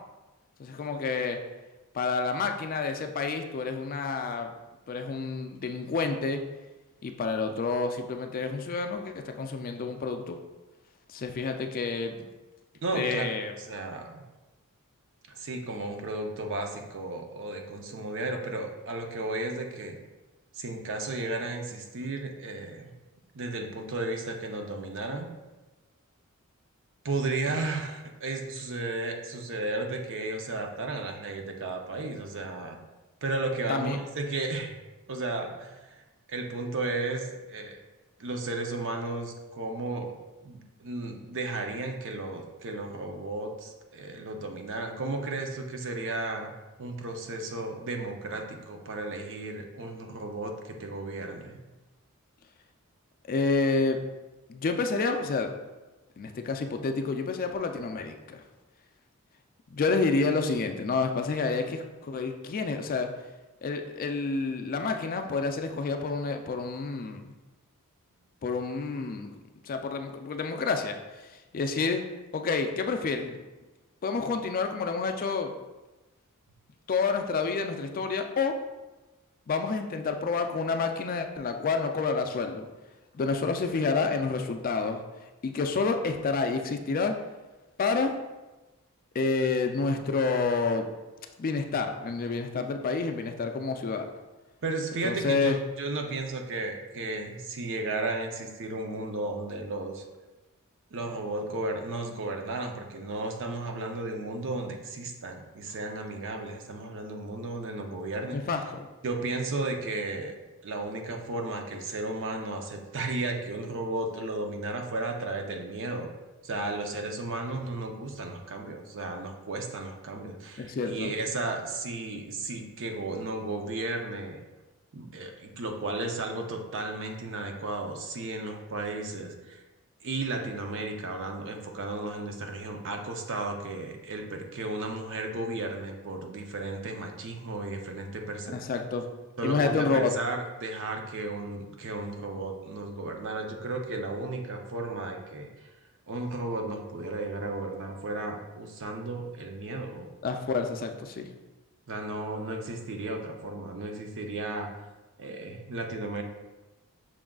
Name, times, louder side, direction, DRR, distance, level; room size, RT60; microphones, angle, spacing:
voice 1, 0.6-1.4 1.9-4.5 4.9-6.4 7.0-10.4 11.1-12.3 12.9-13.5 27.5-27.6 33.7-34.0 53.3-54.0 54.5-55.5 56.2-58.4 59.7-63.1 63.6-67.3 68.4-69.4 69.6-71.0 71.3-72.0 72.3-73.4 74.0-75.5 76.9-78.6 79.5-82.7 83.1-85.0 85.4-87.2 87.8-88.2 89.1-90.9 91.4-94.1 95.0-95.6 108.3-108.9 120.6-121.1 138.5-139.1 139.4-140.1 150.2-151.3, left 4 dB, 40° left, 6 dB, 0.3 m, -29 dB
voice 2, 12.8-13.2 13.6-14.2 15.3-20.0 20.5-22.9 23.3-25.3 27.0-32.8 33.2-34.7 35.1-36.0 36.3-37.8 38.2-40.1 40.4-46.5 46.8-51.6 94.6-100.0 100.9-108.4 109.0-110.3 110.6-116.1 116.4-124.4 124.9-129.6 130.0-138.6 139.4-145.7 146.1-150.1 151.9-154.7 155.2-156.2, right 2 dB, 60° right, 4 dB, 0.6 m, -34 dB
6.1 x 3.6 x 2.3 m, 1.1 s
head